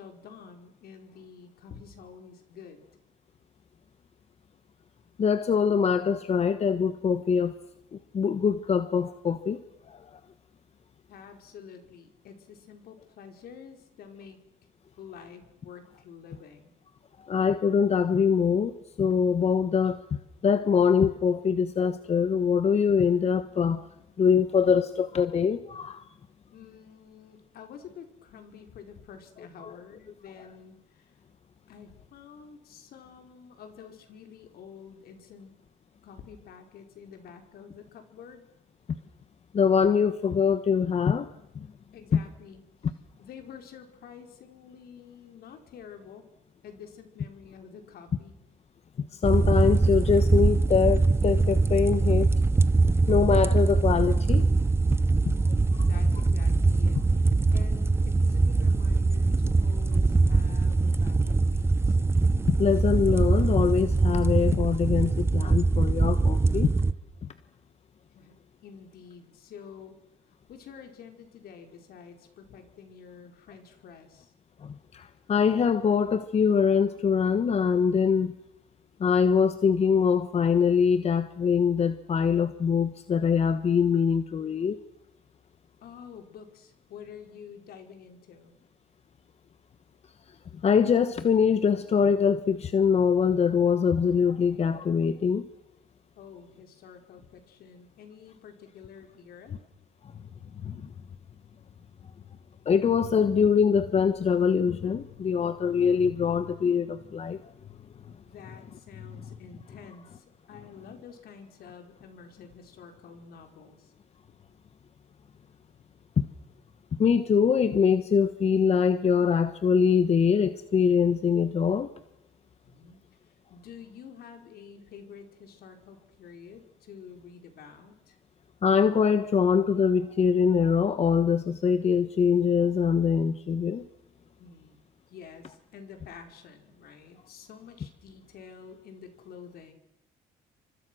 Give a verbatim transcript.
well done, and the coffee is always good. That's all the matters, right? A good coffee of good cup of coffee. Absolutely. It's the simple pleasures that make life worth living. I couldn't agree more. So about the that morning coffee disaster, what do you end up uh, doing for the rest of the day? Mm, I was a bit grumpy for the first hour. Then I found some of those really old instant coffee packets in the back of the cupboard. The one you forgot you have? Exactly. They were surprisingly not terrible. A decent memory of the coffee. Sometimes you just need that, that caffeine hit, no matter the quality. That's exactly it. And it was a good reminder to always have a backup beans. Lesson learned, always have a contingency plan for your coffee. Indeed. So, what's your agenda today besides perfecting your French press? I have got a few errands to run, and then I was thinking of finally tackling that pile of books that I have been meaning to read. Oh, books. What are you diving into? I just finished a historical fiction novel that was absolutely captivating. Oh, historical fiction. Any particular era? It was set during the French Revolution. The author really brought the period of life. That sounds intense. I love those kinds of immersive historical novels. Me too, it makes you feel like you're actually there experiencing it all. Mhm. Do you have a favorite historical period to read about? I'm quite drawn to the Victorian era, all the societal changes and the intrigue. Hmm. Yes, and the fashion, right? So much detail in the clothing.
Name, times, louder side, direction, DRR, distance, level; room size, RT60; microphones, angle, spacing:
voice 1, 0.0-2.8 11.1-14.4 15.0-16.7 26.5-31.2 31.7-35.5 36.0-38.4 41.9-42.6 43.2-46.3 46.6-48.3 55.4-62.0 68.1-68.4 68.6-70.0 70.2-74.3 85.8-88.5 96.1-99.6 108.2-113.9 122.6-128.2 134.4-134.8 135.1-139.7, left 6 dB, 65° left, 5 dB, 4.9 m, -48 dB
voice 2, 5.2-7.5 8.1-9.6 9.9-10.0 17.2-20.0 20.4-23.9 24.2-26.0 29.6-29.7 39.5-41.3 41.5-41.7 42.1-42.2 49.0-52.3 53.1-54.4 55.2-55.4 62.5-66.7 67.2-67.3 74.6-78.3 79.0-84.8 90.6-95.5 100.6-100.9 102.6-107.4 116.2-116.3 117.0-121.9 128.6-133.8, left 6 dB, 40° left, 11 dB, 1.2 m, -23 dB
sound 1, 49.2-66.9, right 3 dB, 15° right, 0.9 m, -23 dB
29.0 x 25.5 x 6.3 m, 0.88 s
cardioid pair, 110°, 17 cm